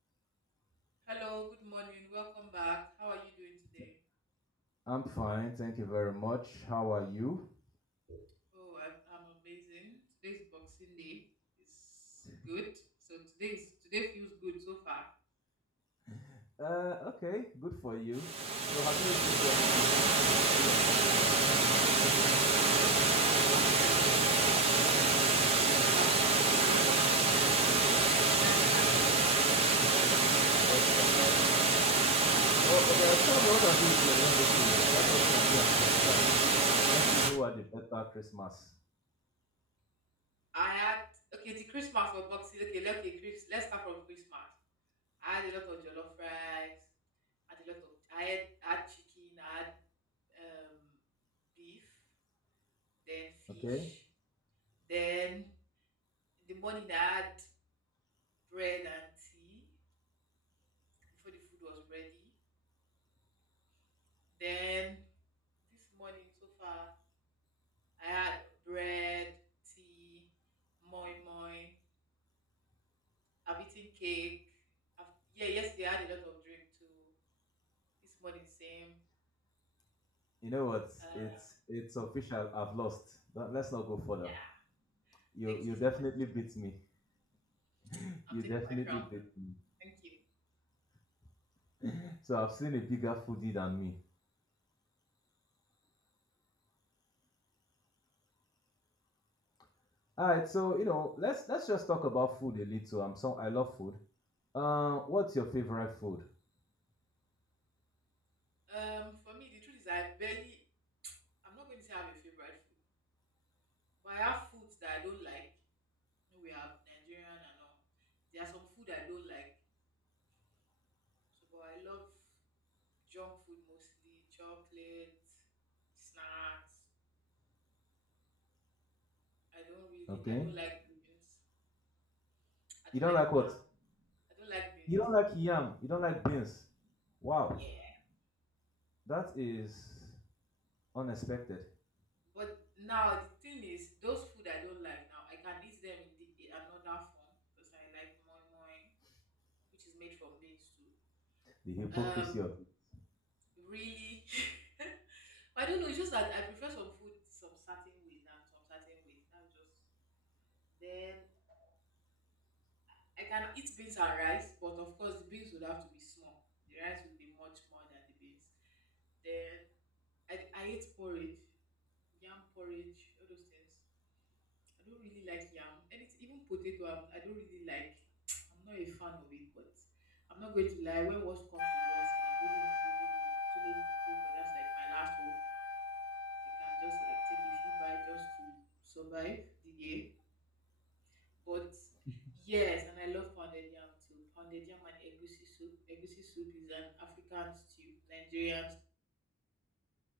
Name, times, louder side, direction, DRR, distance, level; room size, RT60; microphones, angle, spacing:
voice 1, 1.1-3.9 8.1-8.2 8.5-11.2 12.5-12.7 13.1-15.0 22.8-25.0 25.8-27.4 28.0-29.2 37.0-37.3 40.5-41.0 41.4-44.4 45.2-46.7 47.6-47.7 48.1-49.7 50.3-50.7 51.6-51.8 53.1-54.0 54.9-55.5 56.4-57.3 58.5-59.0 59.3-59.6 61.2-62.0 64.4-65.0 65.9-66.3 66.6-66.9 68.0-68.3 68.7-69.3 69.8-70.2 70.8-71.7 73.5-74.3 75.4-77.1 78.2-78.9 81.0-81.4 84.2-84.5 85.5-85.6 88.3-89.0 89.8-90.1 108.7-110.6 111.4-112.5 114.0-115.4 116.3-117.7 118.3-119.4 121.5-122.0 123.1-123.3 123.7-123.8 124.1-125.1 126.1-126.6 129.5-130.7 132.9-133.5 134.4-134.9 137.6-137.9 142.3-146.0 146.4-147.2 147.7-148.8 149.9-150.5 151.9-152.4 153.6-157.1 157.7-158.4 158.7-159.4 160.8-161.2 163.2-166.3 166.7-167.0 167.3-168.3 169.2-169.6 170.3-171.3 172.2-172.9 174.9-177.8 178.3-179.6 180.3-183.3 183.5-185.3 186.6-187.1 187.4-188.6 188.9-189.4 189.6-190.0 191.5-191.6 192.3-197.5 197.8-198.7, right 2 dB, 45° right, -3 dB, 2.7 m, -42 dB
voice 2, 4.9-7.5 12.2-12.4 16.1-18.3 18.7-21.7 26.1-26.3 30.1-31.9 32.6-36.2 36.9-38.7 53.6-53.9 80.4-80.8 81.1-81.3 81.7-83.0 83.3-84.3 85.3-86.7 87.9-89.5 91.8-93.9 100.2-103.9 104.5-106.2 130.1-130.5 132.9-133.4 134.9-136.6 137.2-137.6 139.1-140.1 140.9-141.6 151.6-152.5, left 2 dB, 20° left, 2 dB, 0.7 m, -36 dB
Water, 18.2-37.3, right 3 dB, 25° right, 0.8 m, -27 dB
Wind instrument woodwind instrument, 181.6-188.5, left 3 dB, 70° left, 0.6 m, -37 dB
11.0 x 6.4 x 2.8 m, 0.38 s
head